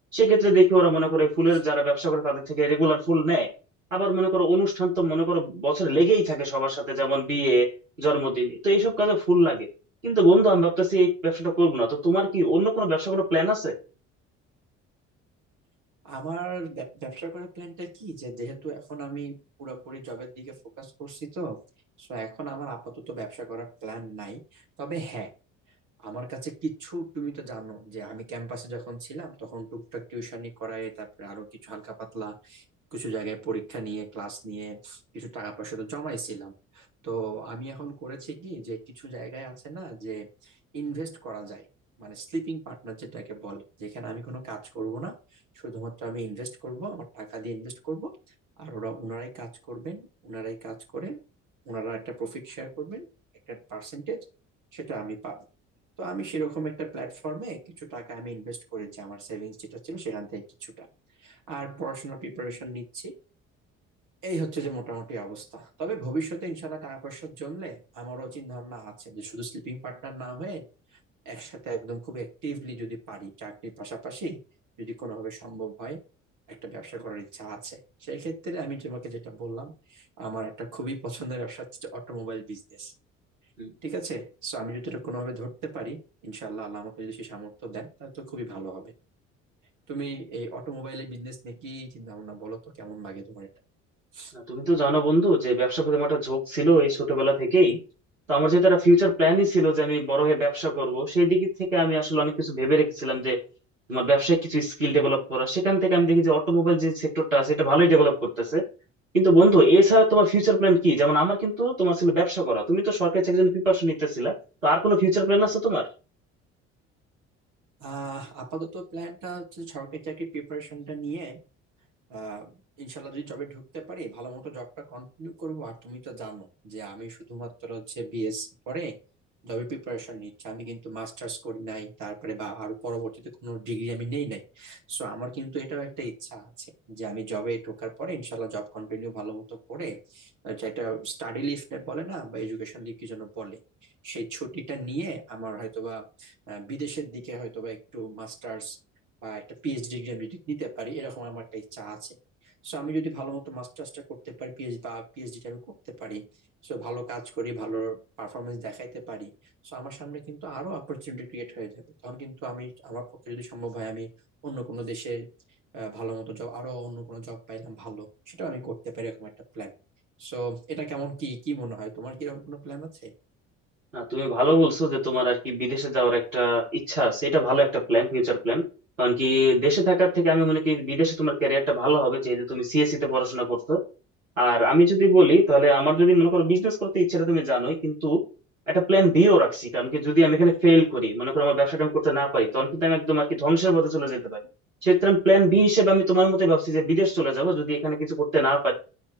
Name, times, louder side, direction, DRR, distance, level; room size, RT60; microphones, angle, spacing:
voice 1, 0.1-3.5 3.9-7.7 8.0-9.7 10.0-13.7 83.6-83.7 94.3-97.8 98.3-103.4 103.9-108.6 109.1-114.3 114.6-115.9 173.9-178.6 179.0-183.8 184.4-188.2 188.7-194.4 194.8-198.7, right 1 dB, 90° right, -4 dB, 2.0 m, -21 dB
voice 2, 16.0-21.6 22.0-25.3 26.0-32.6 32.9-41.7 42.0-51.2 51.7-53.1 53.5-54.3 54.7-55.5 56.0-60.9 61.2-63.1 64.2-70.7 70.9-71.0 71.2-74.4 74.8-76.0 76.5-82.9 83.8-88.9 89.9-93.5 94.1-94.3 117.8-121.4 122.1-129.0 129.4-148.8 149.2-152.2 152.4-156.2 156.6-159.3 159.6-164.1 164.4-165.3 165.7-169.7 170.2-173.1, right 3 dB, 50° right, 1 dB, 2.4 m, -36 dB
11.5 x 4.1 x 3.2 m, 0.34 s
figure-of-eight pair, 50°, 38 cm